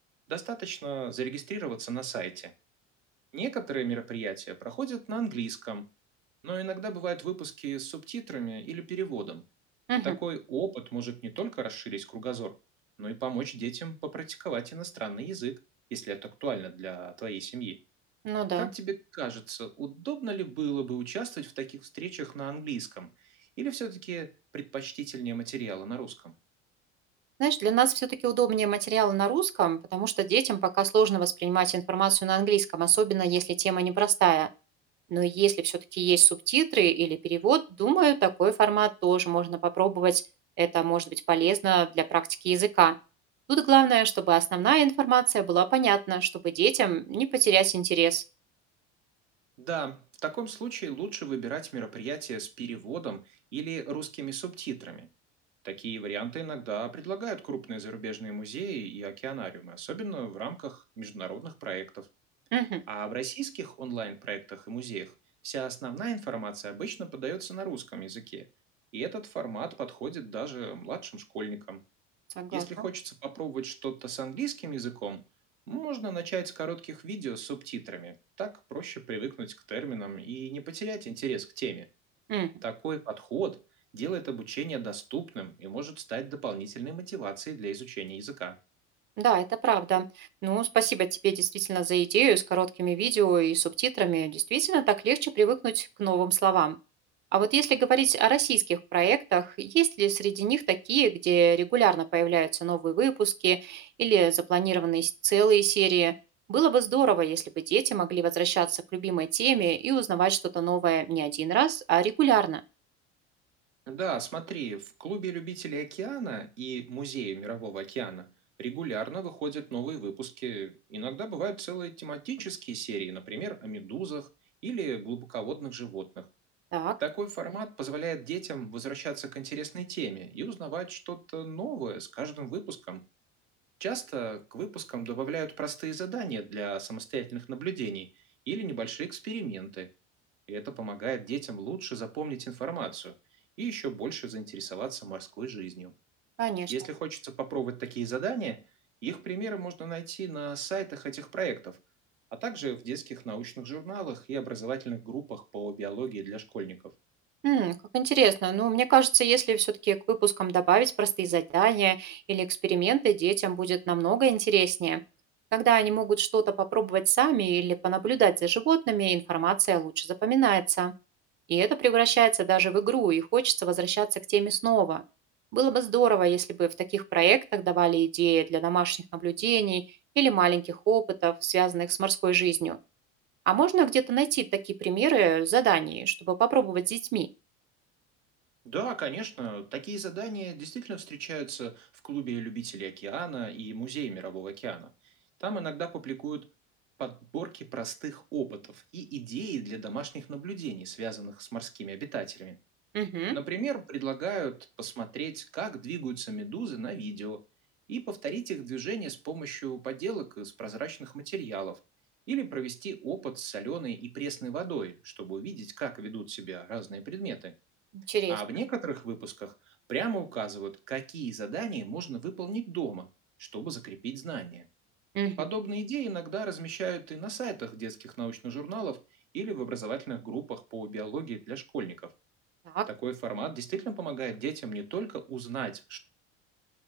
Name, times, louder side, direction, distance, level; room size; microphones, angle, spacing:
voice 1, 0.3-2.5 3.3-5.9 6.4-9.5 10.0-12.6 13.0-15.6 15.9-17.8 18.5-26.3 49.6-55.1 55.6-62.1 62.9-65.1 65.4-68.5 68.9-71.8 72.5-75.2 75.7-81.9 82.6-83.6 83.9-88.6 113.9-118.3 118.6-124.3 124.6-126.3 127.0-133.1 133.8-138.1 138.5-139.9 140.5-143.1 143.6-145.9 146.7-148.7 149.0-151.8 152.3-156.8 188.6-194.9 195.4-196.5 197.0-202.6 203.3-207.4 207.9-211.8 212.3-217.5 218.3-223.1 223.4-224.7 225.4-229.0 229.3-232.1 232.9-236.0, right 7 dB, 85° right, 0.7 m, -36 dB
voice 2, 18.2-18.7 27.4-34.5 35.1-40.2 40.6-43.0 43.5-48.2 62.5-62.8 72.4-72.9 82.3-82.5 89.2-96.8 97.3-106.1 106.5-112.6 126.7-127.0 146.4-146.7 157.4-165.0 165.5-170.9 171.5-175.0 175.5-179.8 180.2-182.8 183.5-187.3 202.9-203.4 217.9-218.4 225.2-225.4 232.7-232.9, right 10 dB, 30° right, 0.5 m, -25 dB
5.7 x 2.1 x 2.6 m
hypercardioid pair, 70°, 35 cm